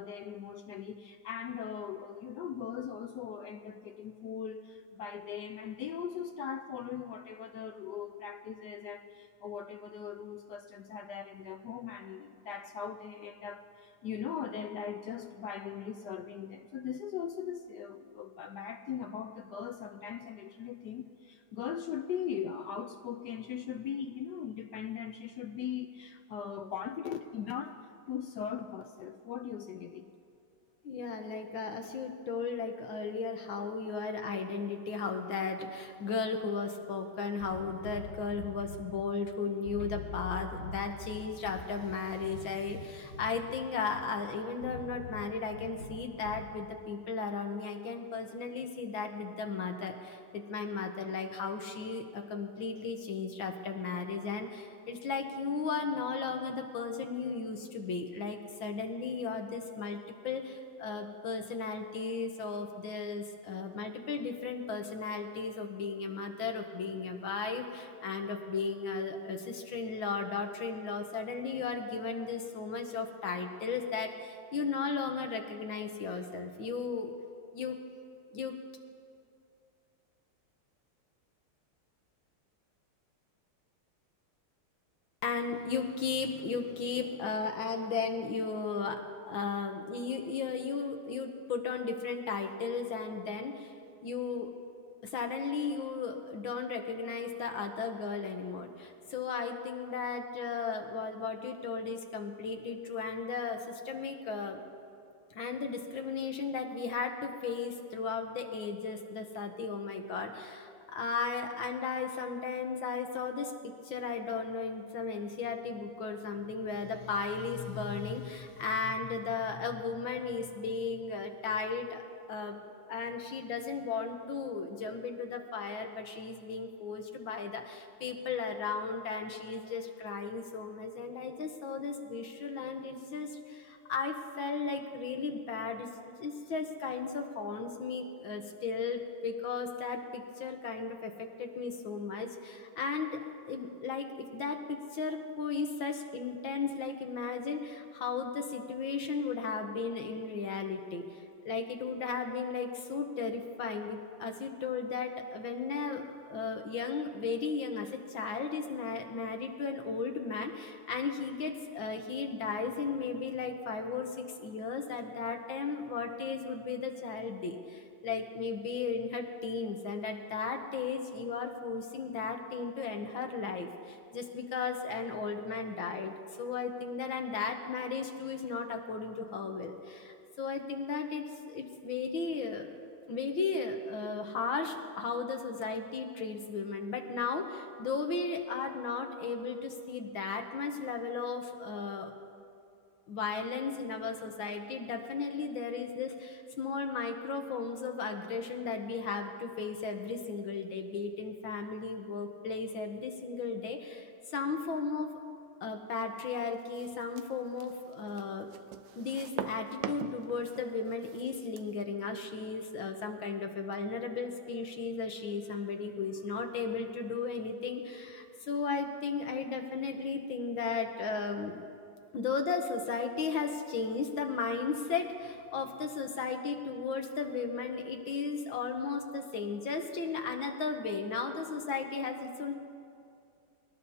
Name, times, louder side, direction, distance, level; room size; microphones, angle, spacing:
voice 1, 0.0-30.1, left 8 dB, 85° left, 0.9 m, -40 dB
voice 2, 30.8-60.0 60.2-77.1 77.5-77.8 78.3-78.6 85.2-93.7 94.0-94.5 95.0-104.6 105.3-122.0 122.3-135.9 136.2-143.2 143.5-144.1 144.3-182.7 183.1-192.1 193.1-205.1 205.6-208.5 209.0-221.6 222.1-232.5, left 5 dB, 65° left, 1.7 m, -35 dB
sound 1, 37.4-39.3 39.7-44.1 44.6-46.5, left 4 dB, 35° left, 4.2 m, -44 dB
sound 2, 206.5-211.8, right 10 dB, 75° right, 1.4 m, -42 dB
24.0 x 18.5 x 2.8 m
omnidirectional pair, 2.4 m